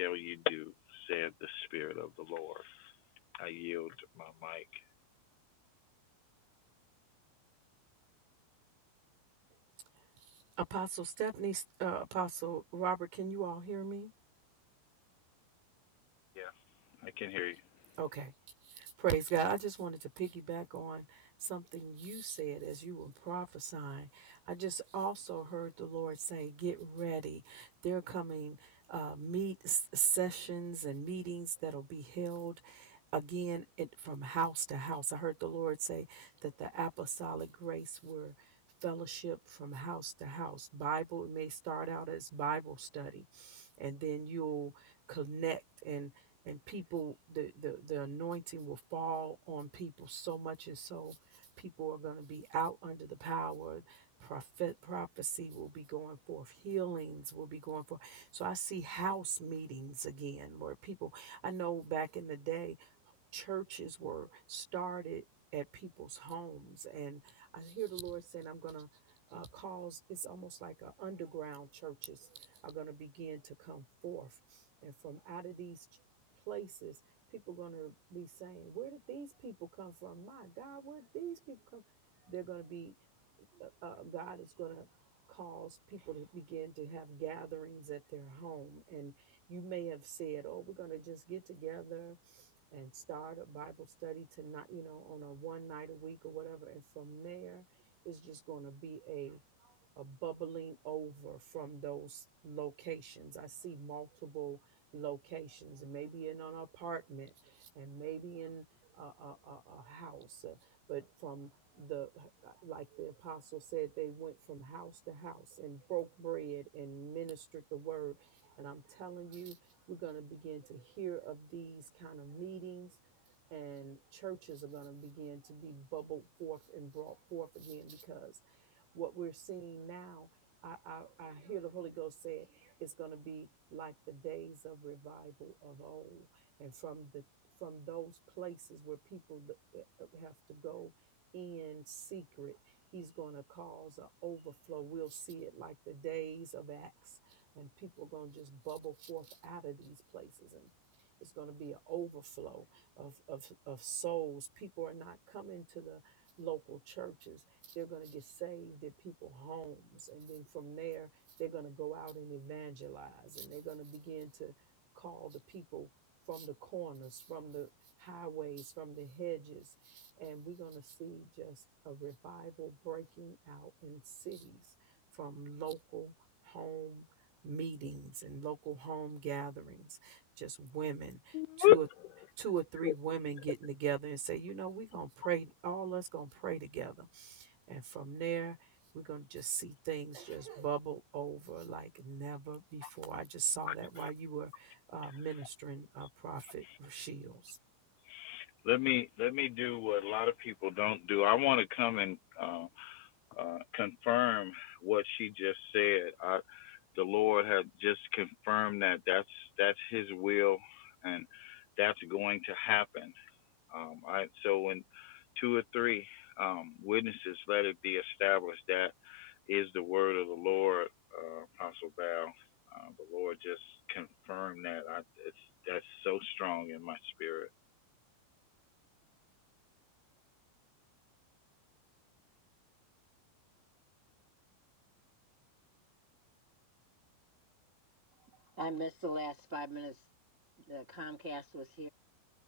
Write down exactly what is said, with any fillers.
Whatever you do, said the Spirit of the Lord. I yield my mic. Apostle Stephanie, uh, Apostle Robert, can you all hear me? Yeah, I can hear you. Okay. Praise God. I just wanted to piggyback on something you said as you were prophesying. I just also heard the Lord say, get ready. They're coming uh, meet sessions and meetings that'll be held again it, from house to house. I heard the Lord say that the apostolic grace were fellowship from house to house. Bible, it may start out as Bible study, and then you'll connect and and people, the, the, the anointing will fall on people so much and so people are going to be out under the power. Prophet, prophecy will be going forth. Healings will be going forth. So I see house meetings again where people, I know back in the day, churches were started at people's homes. And I hear the Lord saying, I'm going to uh, cause, it's almost like a underground churches are going to begin to come forth. And from out of these places, people are going to be saying, where did these people come from? My God, where did these people come? They're going to be, uh, God is going to cause people to begin to have gatherings at their home. And you may have said, oh, we're going to just get together and start a Bible study tonight, you know, on a one night a week or whatever. And from there, it's just going to be a a bubbling over from those locations. I see multiple locations, and maybe in an apartment, and maybe in a, a, a house. Uh, but from the, like the apostle said, they went from house to house and broke bread and ministered the word. And I'm telling you, we're going to begin to hear of these kind of meetings, and churches are going to begin to be bubbled forth and brought forth again, because what we're seeing now, I, I, I hear the Holy Ghost say it's going to be like the days of revival of old. And from the from those places where people have to go in secret, he's going to cause an overflow. We'll see it like the days of Acts, and people are going to just bubble forth out of these places. And it's going to be an overflow of, of, of souls. People are not coming to the local churches. They're going to get saved at people's homes. And then from there, they're going to go out and evangelize. And they're going to begin to call the people from the corners, from the highways, from the hedges. And we're going to see just a revival breaking out in cities from local home meetings and local home gatherings. Just women, two or, two or three women getting together and say, you know, we're going to pray, all us going to pray together. And from there, we're going to just see things just bubble over like never before. I just saw that while you were uh, ministering, uh, Prophet Shields. Let me let me do what a lot of people don't do. I want to come and uh, uh, confirm what she just said. I, the Lord had just confirmed that that's that's His will, and that's going to happen. Um, I, so when two or three um, witnesses, let it be established. That is the word of the Lord, uh, Apostle Val. Uh, the Lord just confirmed that. I, it's that's so strong in my spirit. I missed the last five minutes. The Comcast was here.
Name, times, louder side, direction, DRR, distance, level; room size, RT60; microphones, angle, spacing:
voice 1, 0.0-2.9 3.3-4.8 16.4-16.5 17.0-17.6 181.3-181.8 182.8-182.9 192.8-192.9 193.7-193.8 198.1-213.3 213.7-222.3 222.7-225.3 225.6-227.5, left 16 dB, 85° left, 3.2 m, -34 dB
voice 2, 10.2-14.1 18.0-18.3 18.6-38.6 38.8-62.9 63.3-65.3 65.5-68.9 69.3-75.9 76.5-77.0 77.3-81.8 82.2-83.0 83.5-84.9 85.3-97.7 98.1-104.6 104.9-108.7 108.9-110.6 110.9-119.6 119.9-123.0 123.5-128.6 129.0-130.3 130.6-137.3 137.6-140.9 141.3-142.6 142.9-150.7 151.2-161.1 161.4-164.5 165.0-165.9 166.3-167.7 168.0-174.6 175.1-176.1 176.5-177.1 177.4-181.9 182.4-197.6, right 7 dB, 85° right, 7.2 m, -41 dB
voice 3, 238.6-240.0 240.7-241.9, right 1 dB, 55° right, 0.8 m, -40 dB
open air
omnidirectional pair, 5.7 m